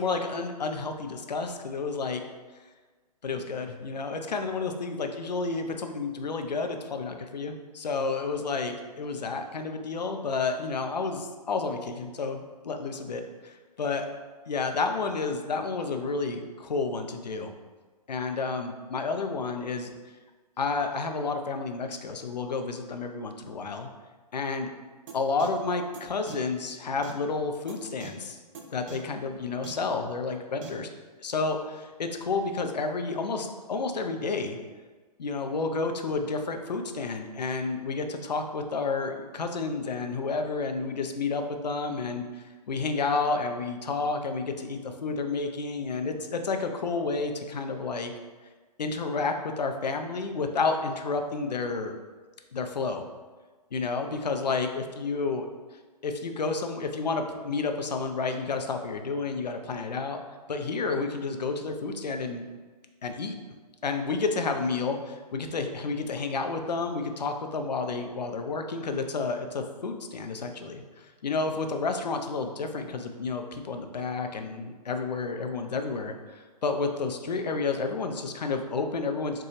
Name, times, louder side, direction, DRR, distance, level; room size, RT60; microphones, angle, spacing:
voice 1, 0.0-2.2 3.2-14.1 14.5-17.5 18.1-19.9 20.6-23.9 24.3-24.7 25.1-28.4 28.7-30.9 31.2-34.6 35.2-48.1 48.8-52.0 52.5-53.0 53.7-55.5 56.0-60.2 60.5-62.5 63.0-63.4 63.8-79.4, left 4 dB, 85° left, 5 dB, 0.4 m, -30 dB
sound 1, 25.1-25.2 25.4-25.5 25.9-26.0 26.3-26.4 27.0-27.1 27.7-27.8 28.0-28.1 28.5-28.6 28.9-29.0 29.6-29.7 30.6-30.7, right 7 dB, 50° right, 0.5 m, -40 dB
3.8 x 2.3 x 2.9 m, 1.3 s
figure-of-eight pair, 125°, 21 cm